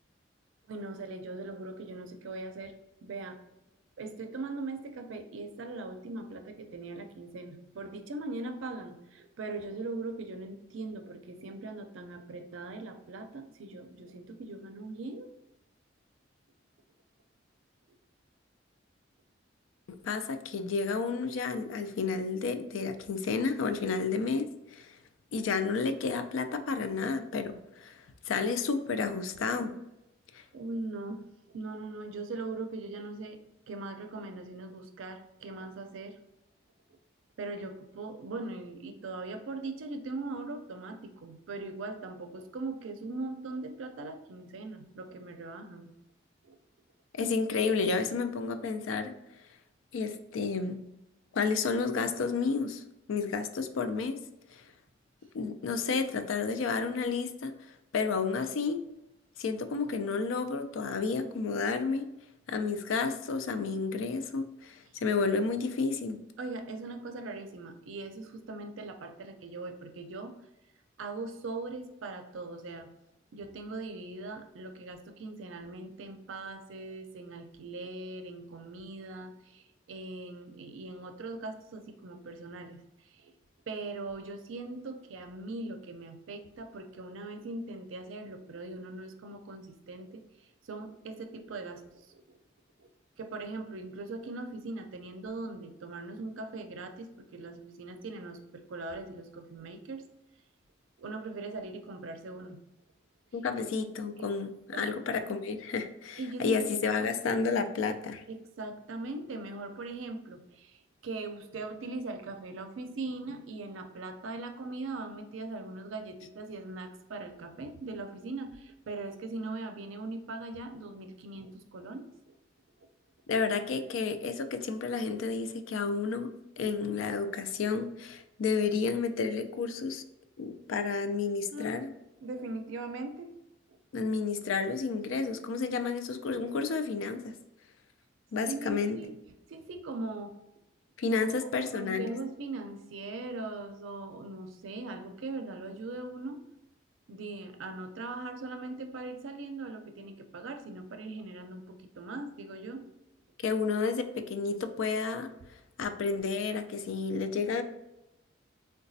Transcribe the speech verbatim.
Uy, no, Cele, yo se lo juro que yo no sé qué voy a hacer. Vea, estoy tomándome este café y esta era la última plata que tenía en la quincena. Por dicha mañana pagan, pero yo se lo juro que yo no entiendo por qué siempre ando tan apretada de la plata si yo, yo siento que yo gano bien. Pasa que llega uno ya al, al final de, de la quincena o al final de mes y ya no le queda plata para nada, pero sale súper ajustado. Uy, no, no, no, no, yo se lo juro que yo ya no sé qué más recomendaciones buscar, qué más hacer. Pero yo ocupo, bueno, y, y todavía por dicha yo tengo un ahorro automático, pero igual tampoco es como que es un montón de plata a la quincena, lo que me rebajan. Es increíble, yo a veces me pongo a pensar, este, cuáles son los gastos míos, mis gastos por mes. No sé, tratar de llevar una lista, pero aún así siento como que no logro todavía acomodarme a mis gastos, a mi ingreso. Se me vuelve muy difícil. Oiga, es una cosa rarísima y esa es justamente la parte a la que yo voy, porque yo hago sobres para todo, o sea, yo tengo dividida lo que gasto quincenalmente en pases, en alquiler, en comida, en- y en otros gastos así como personales. Pero yo siento que a mí lo que me afecta, porque una vez intenté hacerlo, pero de uno no es como consistente, son este tipo de gastos. Que por ejemplo, incluso aquí en la oficina, teniendo donde tomarnos un café gratis, porque las oficinas tienen los percoladores y los coffee makers, uno prefiere salir y comprarse uno. Un cafecito con algo para comer. Y yo Y así se siento, va gastando la plata. exactamente, mejor por ejemplo, que usted utiliza el café de la oficina y en la plata de la comida van metidas algunas galletitas y snacks para el café de la oficina. Pero es que si no, vea, viene uno y paga ya dos mil quinientos colones. De verdad que, que eso que siempre la gente dice que a uno en la educación deberían meterle cursos para administrar, Mm, definitivamente. administrar los ingresos. ¿Cómo se llaman esos cursos? Un curso de finanzas, Sí, sí, básicamente. sí, sí, sí, como, Finanzas como personales. consejos financieros o no sé, algo que de verdad lo ayude a uno de, a no trabajar solamente para ir saliendo de lo que tiene que pagar, sino para ir generando un poquito más, digo yo. Que uno desde pequeñito pueda aprender a que si le llega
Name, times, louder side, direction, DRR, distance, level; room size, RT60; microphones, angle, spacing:
voice 1, 0.7-2.7 3.0-3.4 4.0-15.3 30.5-33.4 33.7-36.2 37.4-45.9 46.4-46.6 66.4-70.4 71.0-72.9 73.3-83.3 83.7-92.4 92.8-92.9 93.2-100.0 101.0-102.6 104.2-104.3 104.7-104.9 106.2-106.8 108.3-122.3 122.8-122.9 131.5-131.7 132.2-133.3 138.4-139.2 139.5-140.3 141.7-146.4 147.1-152.8, right 3 dB, 85° right, 7 dB, 0.4 m, -40 dB
voice 2, 19.9-25.0 25.3-29.7 30.3-30.4 47.1-49.1 49.9-50.8 51.3-52.8 53.1-54.2 54.5-54.6 55.3-57.5 57.9-58.8 59.4-62.0 62.5-66.2 103.3-108.2 123.3-126.3 126.6-130.0 130.4-131.9 133.9-137.3 138.3-139.0 141.0-142.1 153.4-155.3 155.8-157.6, left 4 dB, 90° left, 9 dB, 0.4 m, -31 dB
3.9 x 2.2 x 2.6 m, 0.90 s
head